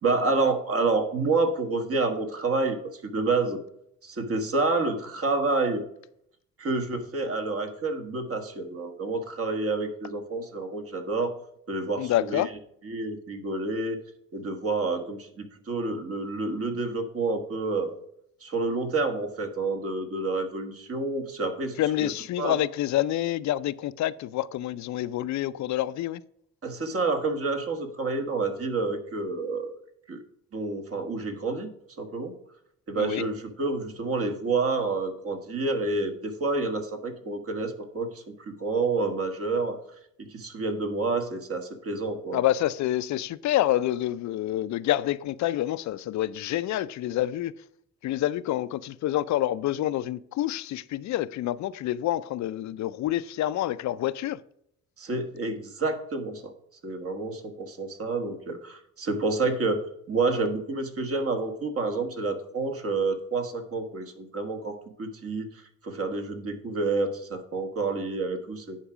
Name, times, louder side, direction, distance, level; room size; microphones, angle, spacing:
voice 1, 0.0-3.6 4.0-5.8 6.6-11.4 11.7-12.4 12.8-14.0 14.3-17.9 18.4-22.1 22.4-22.6 26.6-29.7 30.1-30.2 30.5-31.7 32.0-32.3 32.9-39.8 40.2-42.4 55.0-56.5 56.8-65.5 65.8-68.8, right 3 dB, 50° right, 1.6 m, -29 dB
voice 2, 12.0-12.5 21.8-26.2 33.0-33.3 42.3-47.5 48.0-54.4, left 13 dB, 65° left, 0.5 m, -27 dB
10.0 x 4.6 x 4.9 m
cardioid pair, 90°, 30 cm